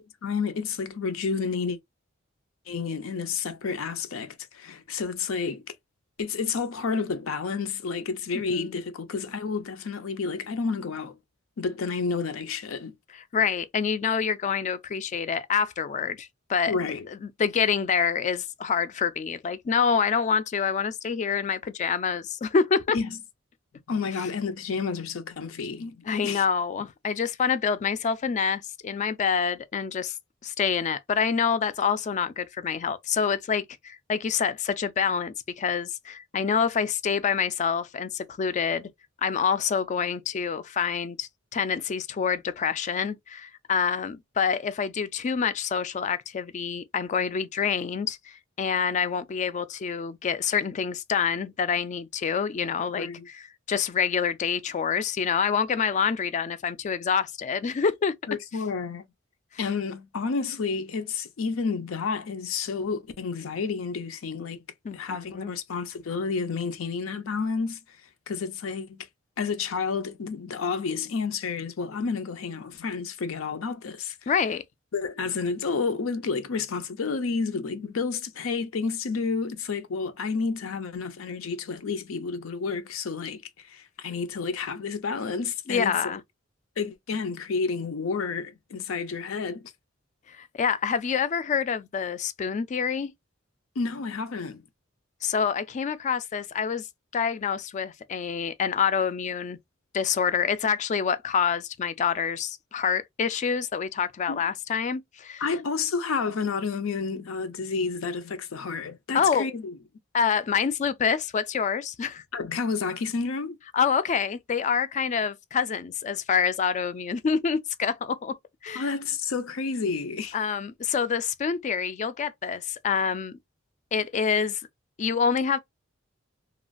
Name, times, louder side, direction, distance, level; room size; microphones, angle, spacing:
voice 1, 0.2-1.8 2.7-5.6 6.2-11.2 11.6-13.0 16.7-17.1 22.9-23.2 23.9-26.4 53.0-53.3 58.3-59.0 59.6-64.6 64.9-68.0 68.3-69.0 69.4-74.3 74.9-86.2 86.8-89.7 93.8-94.6 104.3-104.5 105.4-109.7 112.3-113.6 118.7-120.3, left 5 dB, 85° left, 0.5 m, -30 dB
voice 2, 8.3-8.8 13.3-16.7 17.1-23.0 26.1-30.1 30.4-38.9 39.2-58.1 64.8-65.5 74.3-74.6 85.7-86.2 90.3-93.1 95.2-96.9 97.1-99.6 99.9-105.5 109.1-109.5 110.1-112.2 113.7-118.4 118.6-118.9 120.3-123.4 123.9-124.6 125.0-125.6, left 6 dB, 35° left, 0.3 m, -27 dB
3.0 x 2.4 x 2.4 m
head